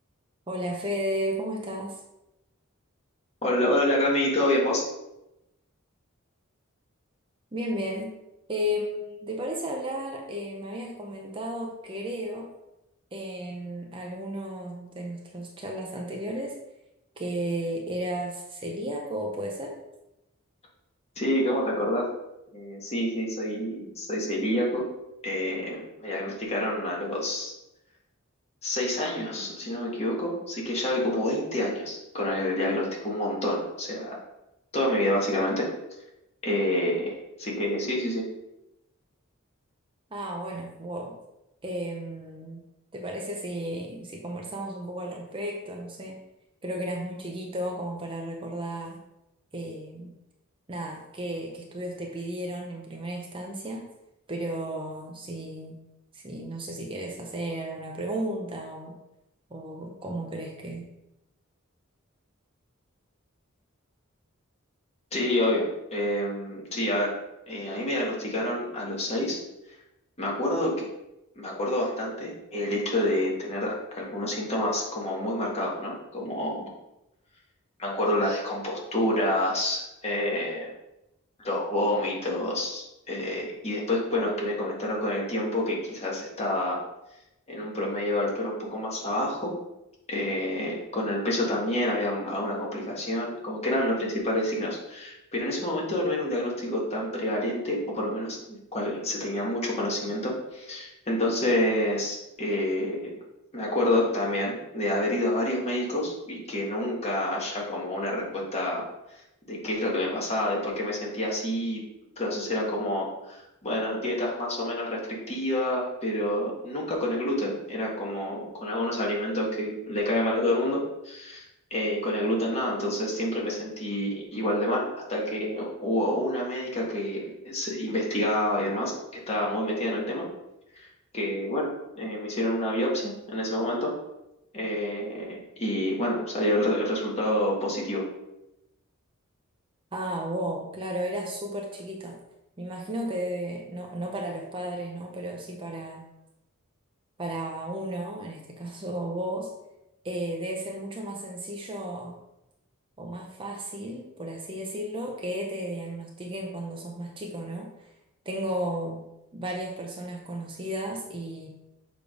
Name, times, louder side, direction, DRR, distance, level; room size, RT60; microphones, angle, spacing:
voice 1, 0.5-2.0 7.5-8.1 8.5-12.5 13.1-16.5 17.2-19.8 40.1-41.2 41.6-42.6 42.9-46.2 46.6-49.0 49.5-50.1 50.7-53.8 54.3-55.8 56.1-59.0 59.5-60.9 139.9-142.2 142.6-146.0 147.2-149.5 150.0-152.2 153.0-157.9 158.3-159.1 159.3-161.5, right 1 dB, 25° right, 1 dB, 0.7 m, -34 dB
voice 2, 3.4-4.8 21.1-22.1 22.5-24.9 25.2-27.5 28.6-34.2 34.7-35.7 36.4-38.3 65.1-67.2 67.5-69.4 70.2-70.9 71.3-76.7 77.8-80.7 81.4-86.8 87.5-89.5 90.1-103.2 103.5-108.9 109.5-111.8 112.2-121.4 121.7-130.3 130.7-130.9 131.1-133.9 134.5-138.1, left 1 dB, 30° left, -3 dB, 1.6 m, -28 dB
6.8 x 3.3 x 5.1 m, 0.91 s
head